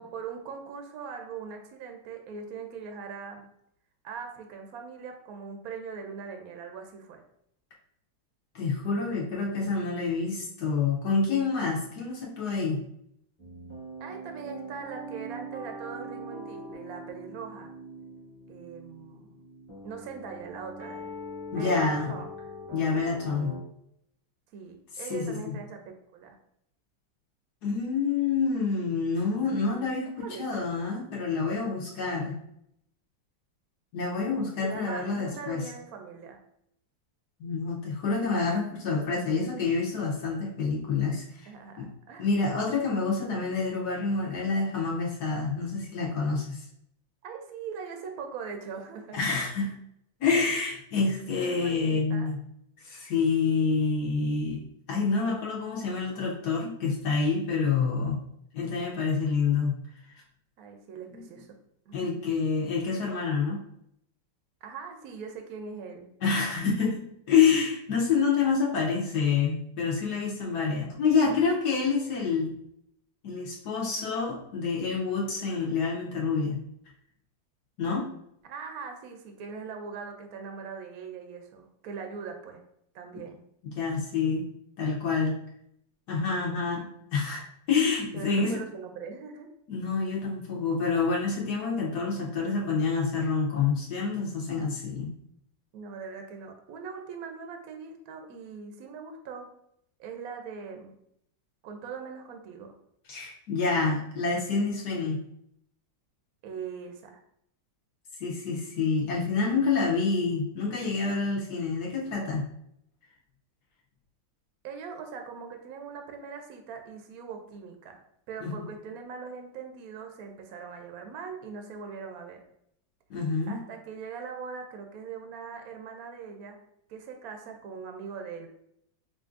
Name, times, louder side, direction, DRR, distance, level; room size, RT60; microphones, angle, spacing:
voice 1, 0.0-3.4 4.0-7.2 14.0-17.7 18.5-19.4 19.8-21.1 21.5-22.3 24.5-25.8 26.1-26.4 30.2-30.7 34.6-36.4 41.5-42.3 47.2-49.2 51.3-52.3 60.6-61.5 61.9-62.1 64.6-66.1 78.5-82.6 82.9-83.4 88.1-89.5 95.7-99.5 100.0-100.9 101.6-102.7 106.4-107.2 114.6-118.0 118.3-122.4 123.5-126.6 126.9-128.5, right 6 dB, 75° right, 4 dB, 0.8 m, -41 dB
voice 2, 8.5-12.8 21.5-22.1 22.7-23.5 24.9-25.5 27.6-32.3 33.9-35.6 37.4-41.5 41.8-41.9 42.2-46.6 49.1-49.8 50.2-52.4 52.8-54.6 54.9-58.2 58.5-59.7 61.1-61.2 61.9-63.6 66.2-72.6 73.2-76.6 77.8-78.1 83.6-84.5 84.8-85.4 86.1-88.6 89.7-95.1 103.1-105.2 108.2-112.4 118.4-118.7 123.1-123.6, left 4 dB, 65° left, -3 dB, 1.2 m, -27 dB
sound 1, 13.4-23.6, right 1 dB, 20° left, 1.0 m, -42 dB
5.0 x 2.6 x 2.4 m, 0.74 s
omnidirectional pair, 2.0 m